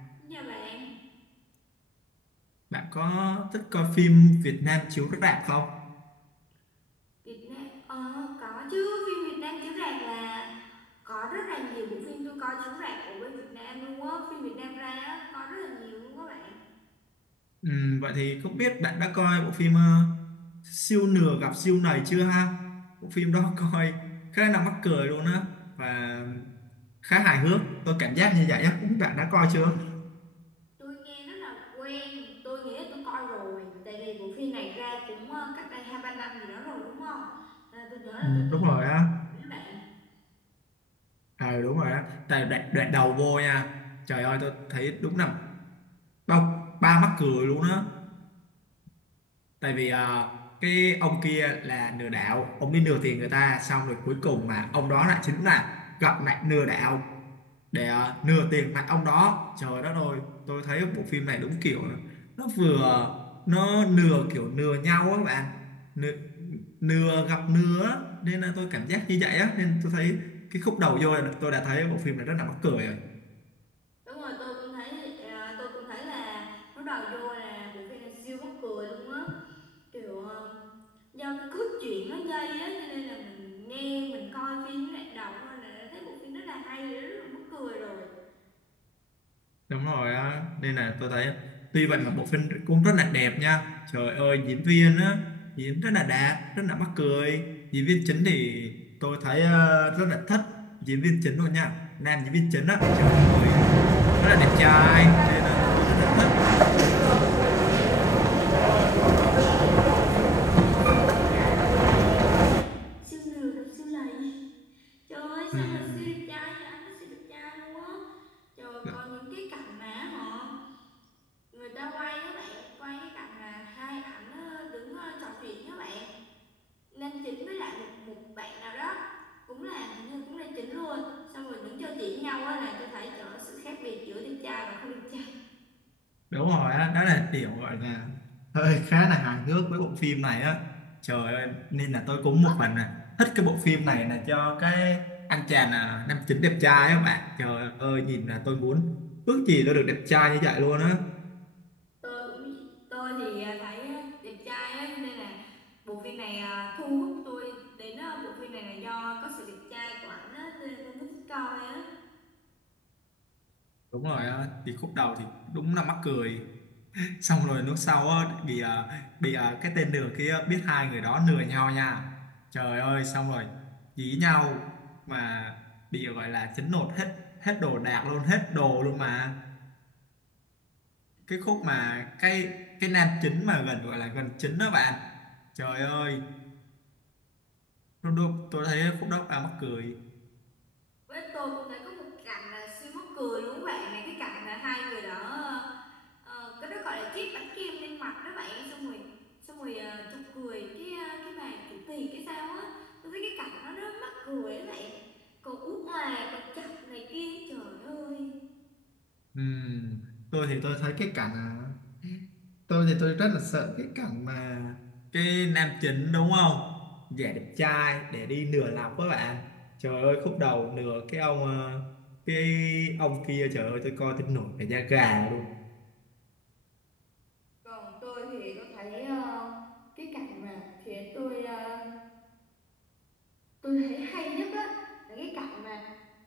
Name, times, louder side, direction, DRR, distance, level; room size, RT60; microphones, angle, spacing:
voice 1, 0.2-0.9 7.2-16.6 30.8-39.0 39.3-39.8 74.1-80.6 81.1-88.1 108.0-114.4 114.7-120.9 121.5-126.1 126.9-129.1 129.5-135.4 152.0-152.6 152.9-161.9 181.4-181.7 185.6-185.9 191.1-199.0 199.4-208.3 227.6-229.6 230.0-231.9 233.6-235.8, left 1 dB, 10° left, -2 dB, 4.7 m, -38 dB
voice 2, 2.7-5.7 17.6-20.1 20.7-22.6 23.0-24.0 24.3-25.5 25.8-26.5 27.0-29.9 38.2-39.1 41.4-43.7 44.1-45.4 46.3-47.9 49.6-55.7 56.0-57.1 57.7-62.0 62.4-63.2 63.5-65.6 66.0-70.2 70.5-73.0 89.7-91.4 91.7-93.7 93.9-95.2 95.6-98.8 99.0-100.5 100.8-103.6 104.2-106.4 115.5-116.0 118.8-118.9 136.3-138.2 138.5-140.6 141.0-142.9 143.2-148.9 149.3-151.1 163.9-166.5 166.9-172.1 172.5-173.5 174.0-174.6 175.1-175.5 175.9-179.4 181.3-182.5 182.8-185.0 185.6-186.3 188.0-189.9 209.3-210.0 210.3-211.8 212.0-212.3 212.7-214.8 215.1-216.7 217.1-219.4 219.8-221.9 222.3-225.5, left 3 dB, 85° left, 10 dB, 1.1 m, -25 dB
sound 1, 102.8-112.6, right 1 dB, 20° right, 0.8 m, -21 dB
27.5 x 16.5 x 6.3 m, 1.2 s
head